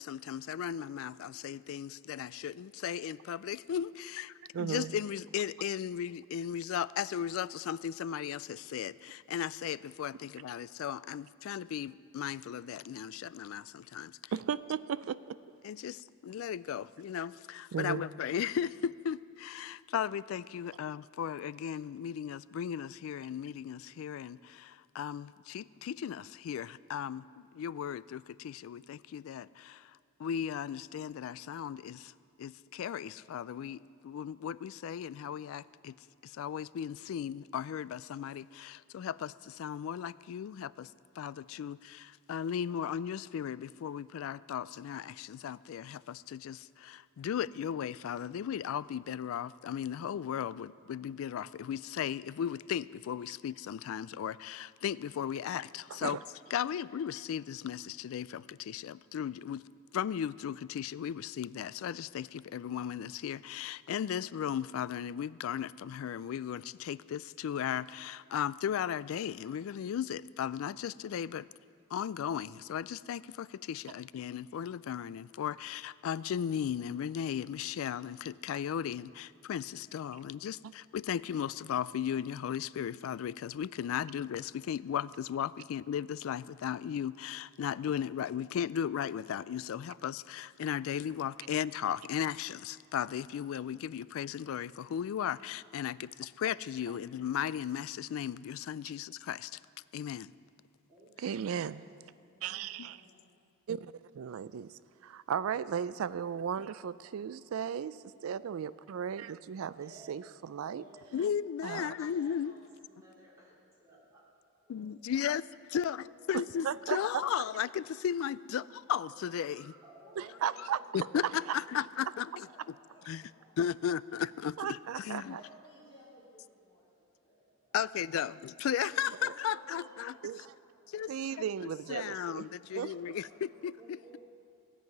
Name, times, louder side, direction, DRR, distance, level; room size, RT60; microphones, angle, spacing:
voice 1, 0.0-14.3 15.6-29.9 30.2-32.1 32.4-36.0 36.2-40.9 41.2-56.2 56.5-59.6 59.9-71.5 71.9-99.6 99.9-100.3 102.8-102.9 111.1-112.5 114.7-115.4 115.7-119.7 120.6-120.7 120.9-122.5 123.1-123.2 123.6-125.4 127.7-130.1 130.9-131.1 131.6-134.0, left 9 dB, 75° left, 19 dB, 0.3 m, -36 dB
voice 2, 4.5-4.9 14.3-15.4 17.7-18.0 55.9-56.2 80.6-80.7 101.2-101.8 102.4-103.0 103.7-108.0 108.2-110.8 111.6-111.9 116.6-117.0 120.2-120.8 121.5-121.6 124.6-125.2 129.2-129.3 130.2-130.4 131.1-132.5 132.8-132.9, right 8 dB, 90° right, 17 dB, 0.4 m, -36 dB
voice 3, 100.9-101.9 109.7-110.2 110.6-111.1 111.7-115.5 116.0-116.2 118.7-121.7 124.8-124.9 128.8-130.5 133.4-133.5 133.8-134.2, right 1 dB, 15° right, -5 dB, 2.9 m, -58 dB
voice 4, 101.4-103.2 108.6-108.8 110.8-111.7 114.8-114.9 120.0-120.4 121.1-121.7 122.0-122.1 122.4-123.0 123.4-123.5 125.2-128.0 129.1-130.3 130.6-130.7 132.6-133.6 133.9-134.1, left 1 dB, 20° left, -13 dB, 3.4 m, -60 dB
16.0 x 5.6 x 9.1 m, 2.3 s
head